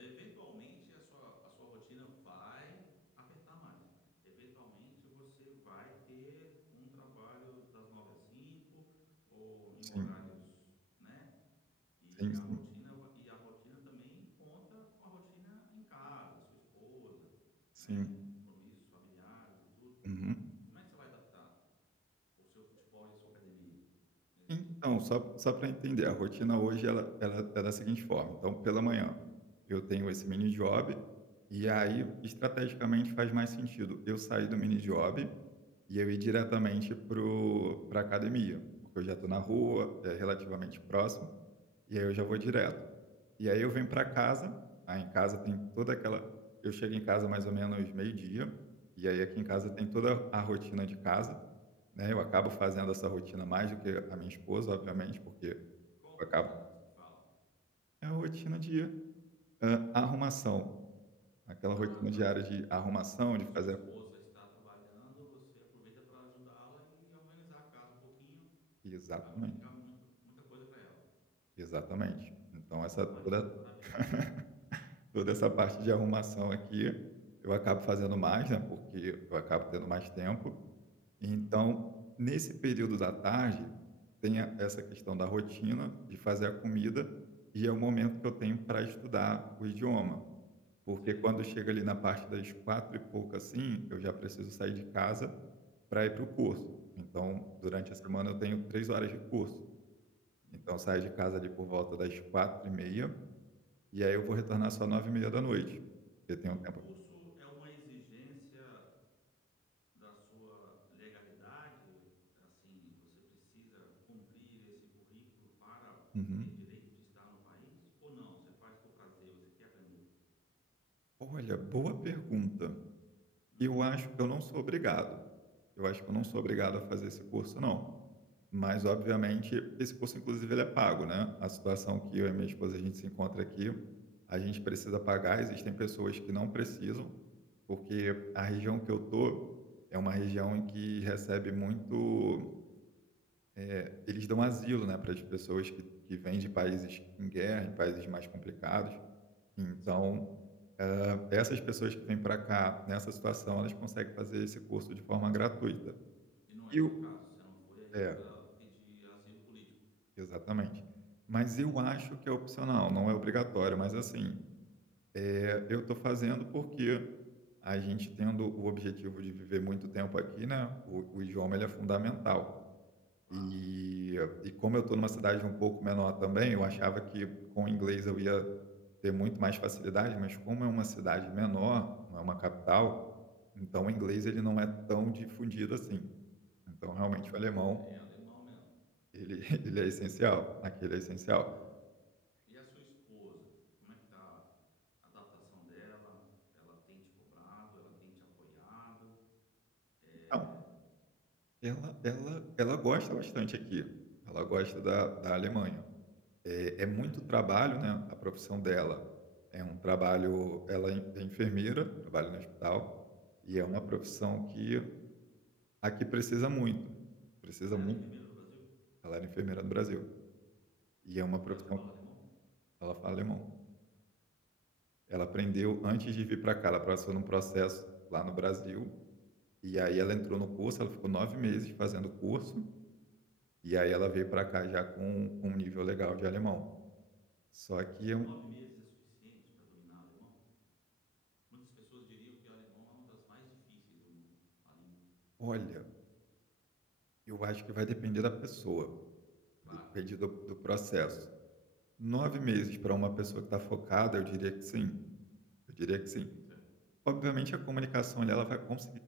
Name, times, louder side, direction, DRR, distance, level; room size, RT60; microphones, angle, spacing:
voice 1, 0.0-2.9 3.3-3.9 4.2-10.7 11.0-11.2 12.0-17.3 17.8-18.1 18.4-19.9 20.7-21.5 22.4-23.8 24.4-24.7 39.3-39.4 40.6-40.8 49.4-49.7 56.0-56.7 57.0-57.2 61.8-62.3 63.3-68.4 69.2-71.0 72.9-74.1 81.2-81.5 91.0-91.3 97.9-98.2 100.4-100.8 106.4-108.8 109.9-112.0 112.3-116.0 116.4-120.0 123.5-124.0 126.1-126.3 137.9-138.1 149.8-150.0 156.5-159.7 161.5-161.8 173.3-173.5 187.0-188.7 191.5-191.7 192.5-193.6 193.8-194.4 195.0-196.2 196.5-199.1 200.0-200.7 207.0-207.2 213.4-213.8 217.6-218.6 221.4-222.2 238.1-240.3 241.5-244.4 244.6-245.0 249.6-249.9 256.5-256.6 257.1-257.2, left 1 dB, 75° left, 0 dB, 2.3 m, -58 dB
voice 2, 12.2-12.6 17.8-18.1 20.0-20.4 24.5-29.1 29.7-31.0 31.5-35.3 35.9-38.6 39.0-41.2 41.9-42.7 43.4-44.5 44.9-46.2 46.6-48.5 49.0-51.4 52.0-55.6 56.3-56.5 58.0-58.9 59.6-60.7 61.5-63.8 68.8-69.6 71.6-72.2 72.5-73.4 73.9-74.3 74.7-76.9 77.4-80.5 81.2-81.8 82.2-83.7 84.2-87.0 87.5-90.2 90.9-95.3 95.9-96.6 97.0-99.5 100.7-103.1 103.9-105.8 106.3-106.7 116.1-116.5 121.2-122.8 123.6-125.2 125.8-127.8 128.5-133.8 134.3-137.1 137.7-139.4 139.9-142.5 143.6-145.7 146.1-149.0 149.6-150.2 150.8-155.9 156.7-156.9 157.9-158.2 160.2-160.7 161.3-164.4 165.1-167.0 167.6-172.4 173.3-178.4 179.0-182.9 183.6-186.1 186.7-187.8 189.1-191.5 200.3-200.5 201.6-203.9 204.3-205.8 206.4-209.0 209.5-212.9 213.5-214.9 215.8-216.8 217.4-218.0 219.0-220.0 221.1-221.8 222.8-223.4 225.1-227.8 228.1-228.9 229.6-232.6 233.6-236.6 237.5-238.3 245.4-245.8 247.3-248.9 250.0-251.2 252.0-255.0 255.8-256.3 257.1-259.0, right 4 dB, 45° right, 14 dB, 0.4 m, -34 dB
9.9 x 6.9 x 4.6 m, 1.2 s
head